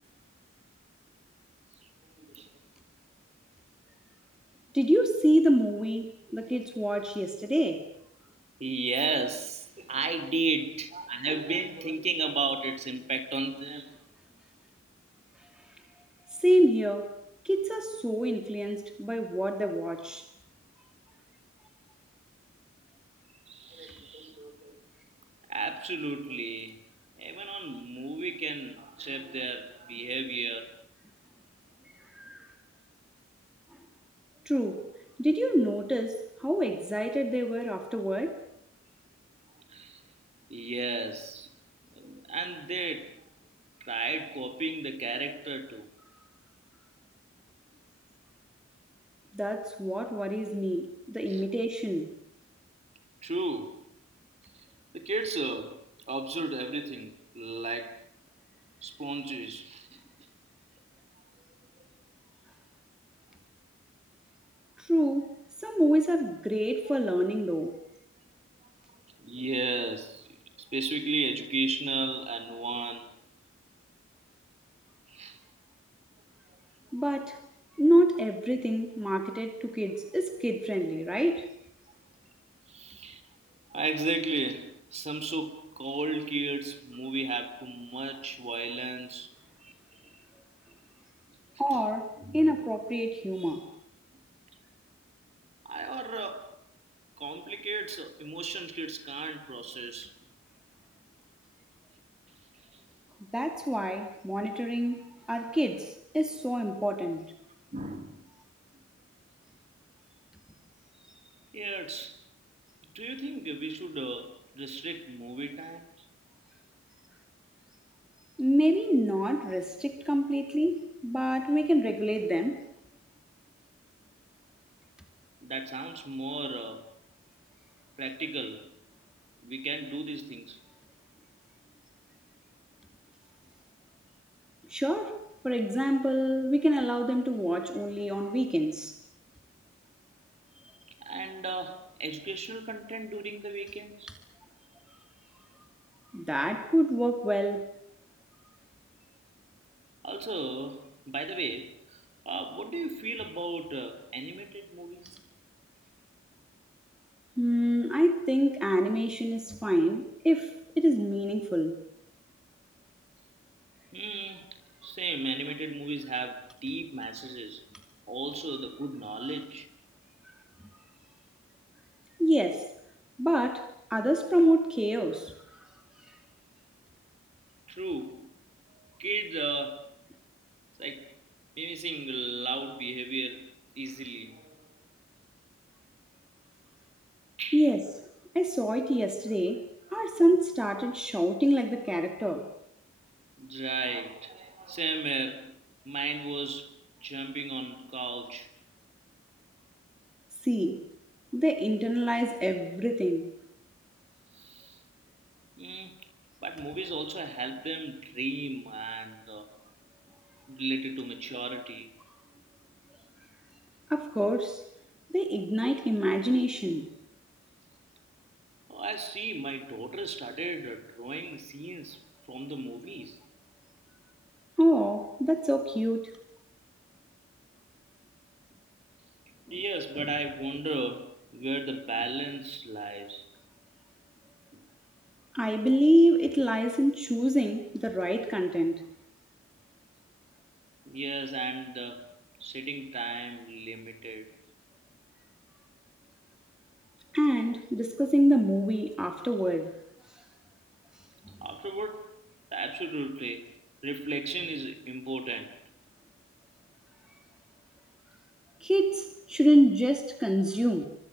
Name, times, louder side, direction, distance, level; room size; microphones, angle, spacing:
voice 1, 2.2-2.5 8.6-14.0 23.5-24.8 25.5-26.8 27.2-30.7 39.7-40.0 40.5-41.5 42.0-43.1 43.8-45.9 51.3-51.4 53.2-53.8 54.9-58.0 58.8-60.0 69.2-70.3 70.6-73.1 75.1-75.4 82.7-83.2 83.7-89.3 89.6-89.7 92.2-92.7 95.7-96.5 97.2-100.1 107.7-108.2 111.5-112.2 112.9-115.9 125.4-126.8 128.0-128.7 129.4-130.6 136.4-136.8 141.0-144.1 150.0-155.2 163.9-164.5 164.8-167.6 168.1-169.7 177.7-178.3 178.7-179.9 180.8-181.1 181.6-183.5 183.8-184.7 187.4-187.7 193.4-195.5 195.9-196.7 197.0-198.5 204.4-204.8 205.6-206.0 206.4-209.5 210.5-211.9 218.7-222.0 222.3-223.2 229.5-233.3 234.5-234.6 240.9-242.0 242.4-244.3 251.4-252.1 252.5-253.5 253.8-255.6, right 3 dB, 35° right, 3.6 m, -35 dB
voice 2, 4.7-7.8 16.4-17.1 17.4-20.3 32.2-32.5 34.5-34.8 35.2-38.4 49.3-52.1 64.8-65.3 65.6-67.8 76.9-77.4 77.8-81.5 91.6-93.7 103.3-107.2 118.4-122.6 134.7-135.2 135.4-139.0 144.1-144.2 146.1-147.7 157.4-161.8 172.2-172.7 173.2-175.3 187.5-187.8 188.3-189.6 189.9-192.5 200.4-200.8 201.3-203.3 213.9-214.6 215.1-216.9 224.6-226.1 229.5-229.6 230.0-230.1 235.3-238.8 247.1-249.7 258.6-260.9, equal, 5° right, 2.6 m, -26 dB
30.0 x 26.0 x 6.6 m
head